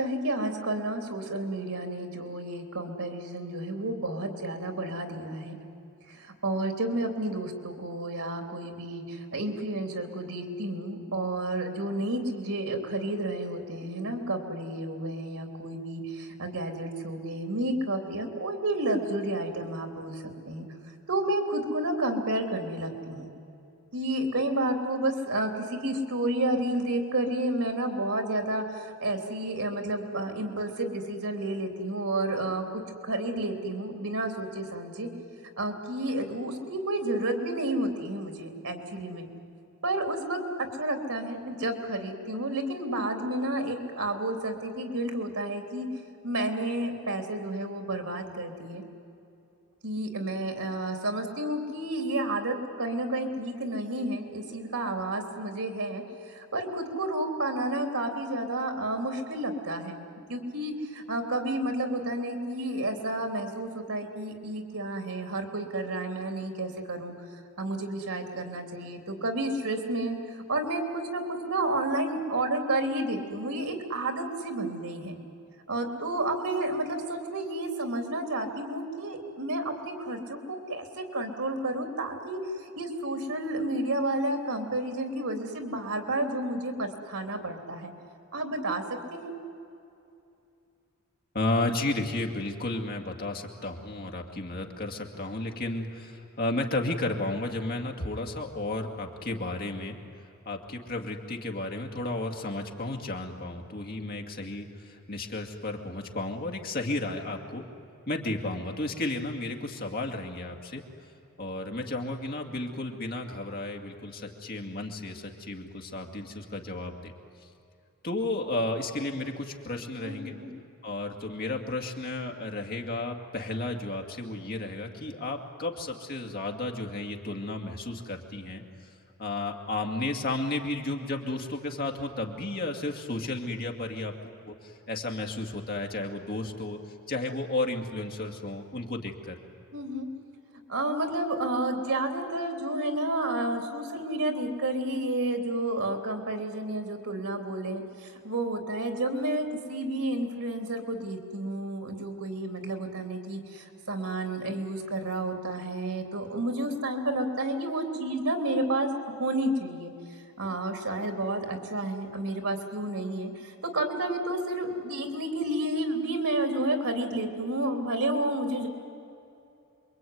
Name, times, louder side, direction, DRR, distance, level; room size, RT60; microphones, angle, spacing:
voice 1, 0.0-5.6 6.1-20.7 21.1-23.3 23.9-35.1 35.6-39.3 39.8-45.9 46.2-48.8 49.8-56.0 56.3-60.0 60.3-67.1 67.6-75.2 75.7-87.9 88.3-88.8 89.1-89.4 120.0-120.5 139.7-140.1 140.7-158.9 159.2-159.9 160.4-168.7, right 1 dB, 80° right, 6 dB, 3.4 m, -31 dB
voice 2, 91.3-100.0 100.5-107.6 108.1-110.8 111.4-117.1 118.0-120.4 120.8-128.9 129.2-136.8 137.1-139.4, left 2 dB, 40° left, 3 dB, 2.4 m, -33 dB
27.0 x 23.0 x 9.5 m, 2.6 s
head